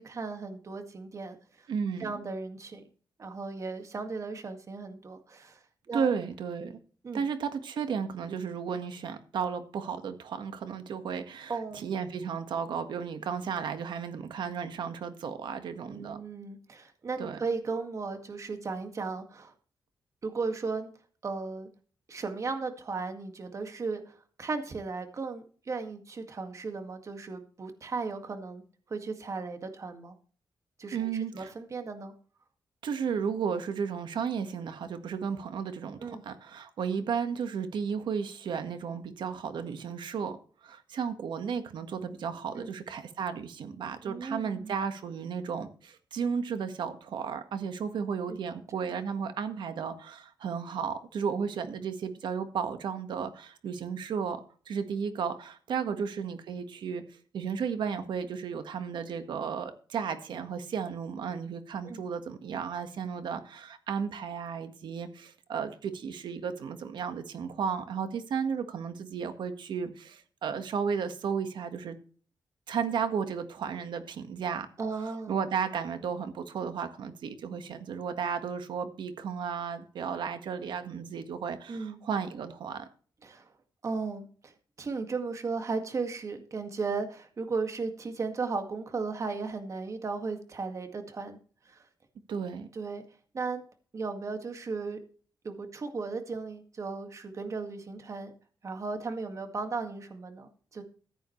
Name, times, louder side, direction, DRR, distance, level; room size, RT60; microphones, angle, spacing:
voice 1, 0.0-1.7 2.0-2.8 3.2-6.1 7.0-7.2 11.5-11.9 15.9-19.5 20.2-20.9 21.2-21.7 22.1-28.6 28.9-30.2 30.8-32.1 36.0-36.2 42.6-42.7 44.0-44.7 48.5-48.6 55.9-56.0 61.8-62.0 74.8-75.3 81.7-82.0 83.2-83.5 83.8-84.5 84.8-91.4 91.7-91.8 92.7-93.0 93.3-93.6 93.9-95.0 95.4-98.3 98.6-100.8, right 4 dB, 40° right, 6 dB, 2.0 m, -36 dB
voice 2, 1.7-2.1 5.9-6.8 7.1-16.2 17.2-17.4 30.9-31.5 32.8-54.4 54.6-72.0 72.7-74.7 75.3-82.9 92.3-92.7, right 6 dB, 85° right, 8 dB, 1.6 m, -34 dB
14.5 x 9.5 x 3.2 m, 0.42 s
wide cardioid pair, 130°, 8 cm